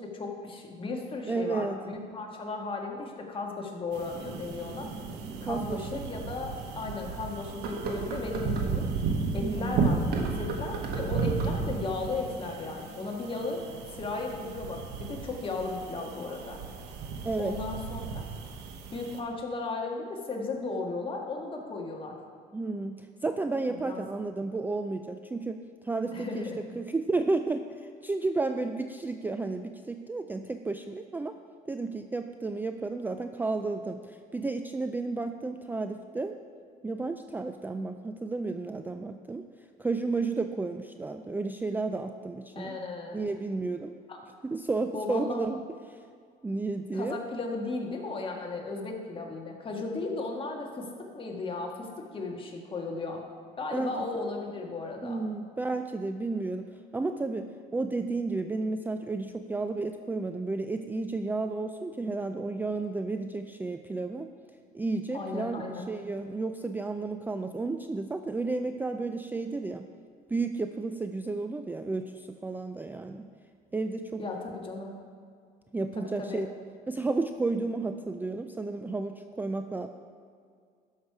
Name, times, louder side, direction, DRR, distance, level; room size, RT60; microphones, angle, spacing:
voice 1, 0.0-4.9 5.4-8.9 9.3-13.6 13.9-16.6 17.4-18.2 18.9-22.2 23.7-24.0 26.1-26.6 42.5-43.3 44.1-44.2 44.9-45.4 46.9-53.2 53.6-55.2 65.1-65.9 74.2-74.9 75.9-76.4, left 3 dB, 30° left, 1 dB, 1.6 m, -35 dB
voice 2, 1.3-1.8 5.4-6.0 9.4-9.8 17.2-17.6 22.5-26.5 26.8-27.7 28.0-31.3 31.7-36.4 36.8-39.5 39.8-42.8 43.1-44.0 44.4-45.6 45.9-46.0 46.4-47.2 53.7-53.9 55.0-56.7 56.9-57.5 57.7-64.3 64.7-69.9 70.3-73.3 73.7-74.2 75.7-76.5 76.9-79.9, right 3 dB, 10° right, 7 dB, 0.3 m, -32 dB
sound 1, 3.9-19.2, right 5 dB, 85° right, 1.1 m, -34 dB
sound 2, 5.6-5.7 6.2-6.3 7.5-8.7 10.0-11.7, right 4 dB, 70° right, 1.6 m, -36 dB
12.0 x 6.5 x 4.8 m, 2.1 s
cardioid pair, 110°, 17 cm